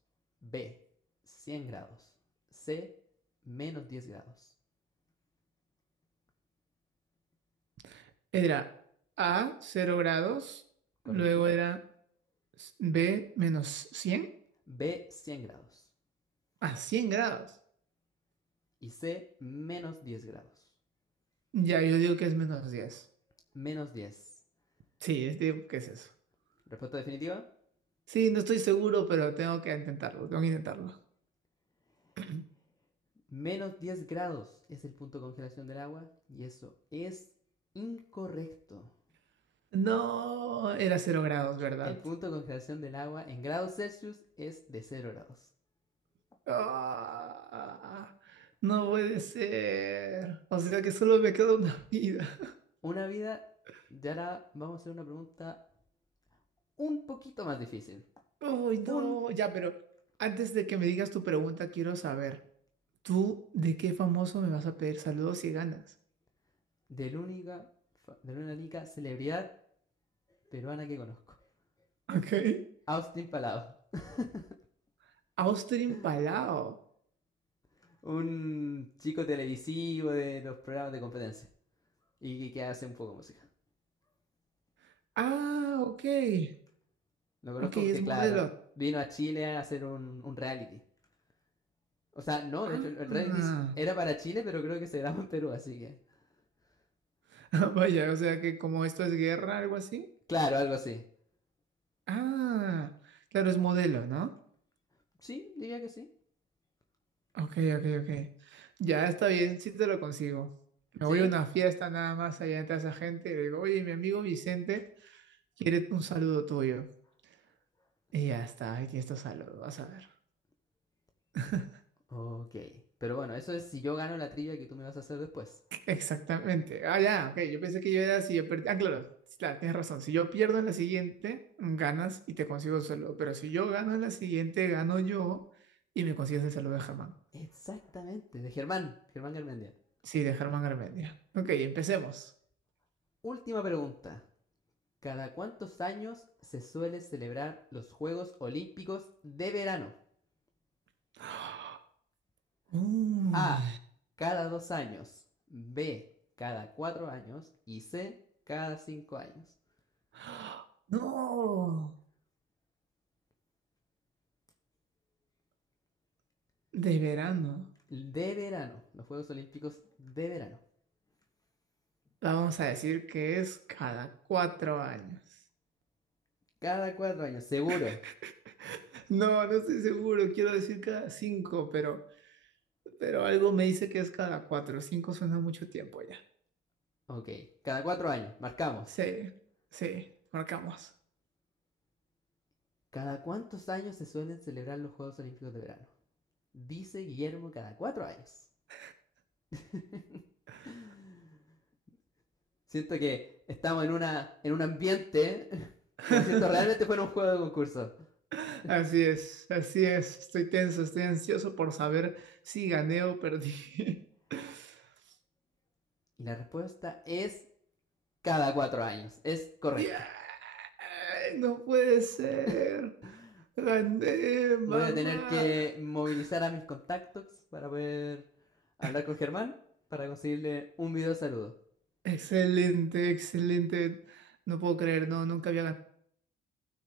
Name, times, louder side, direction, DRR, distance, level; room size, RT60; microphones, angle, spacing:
voice 1, 0.4-0.7 1.3-1.9 2.5-2.9 3.5-4.5 11.0-11.5 14.7-15.8 18.8-20.5 23.5-24.2 26.8-27.4 33.3-37.2 37.7-38.9 41.8-45.2 52.8-53.4 53.9-55.6 56.8-58.0 58.9-59.2 66.9-67.7 68.2-69.5 70.5-71.1 72.9-74.5 75.9-76.2 78.0-81.5 82.2-83.5 87.4-88.4 88.8-90.8 92.2-93.5 93.8-96.0 100.3-101.0 105.2-106.1 111.1-111.3 122.1-125.5 137.3-139.7 143.2-144.2 145.0-149.9 153.3-153.6 154.2-155.2 155.5-156.0 156.4-157.4 157.7-158.1 158.5-159.3 167.9-170.6 176.6-178.0 187.1-188.9 192.9-195.8 196.5-198.3 199.5-200.2 200.6-201.4 202.7-203.2 203.5-205.7 206.1-207.9 208.6-208.7 216.2-217.4 218.2-219.8 222.5-222.6 223.0-223.4 224.7-227.2 227.5-228.2 228.8-229.5 229.9-231.5, left 2 dB, 20° left, 4 dB, 1.0 m, -36 dB
voice 2, 8.3-8.7 9.2-10.6 11.1-11.8 12.6-14.3 16.6-17.5 21.5-23.0 25.0-26.1 28.1-31.0 32.2-32.4 39.7-42.0 46.5-52.5 58.4-59.8 60.2-62.4 63.0-65.8 72.1-72.6 75.4-76.7 85.2-86.5 87.6-88.5 92.7-93.8 97.3-100.1 102.1-102.9 103.3-104.3 107.3-110.5 111.0-114.8 115.1-115.2 115.6-116.9 118.1-120.1 121.3-121.7 125.9-129.1 129.4-135.4 135.9-137.1 140.0-142.3 151.2-151.8 152.7-153.7 160.1-160.6 160.9-161.9 166.7-167.7 172.2-175.2 177.7-182.0 183.0-186.2 189.0-189.3 189.7-190.0 190.3-190.9 198.7-198.9 200.5-200.7 206.0-206.7 208.3-214.0 214.3-214.8 219.8-223.2 223.6-225.6 226.1-226.2 228.8-228.9 232.0-235.7, right 7 dB, 65° right, 9 dB, 1.2 m, -31 dB
15.5 x 6.3 x 3.6 m, 0.63 s
cardioid pair, 90°, 20 cm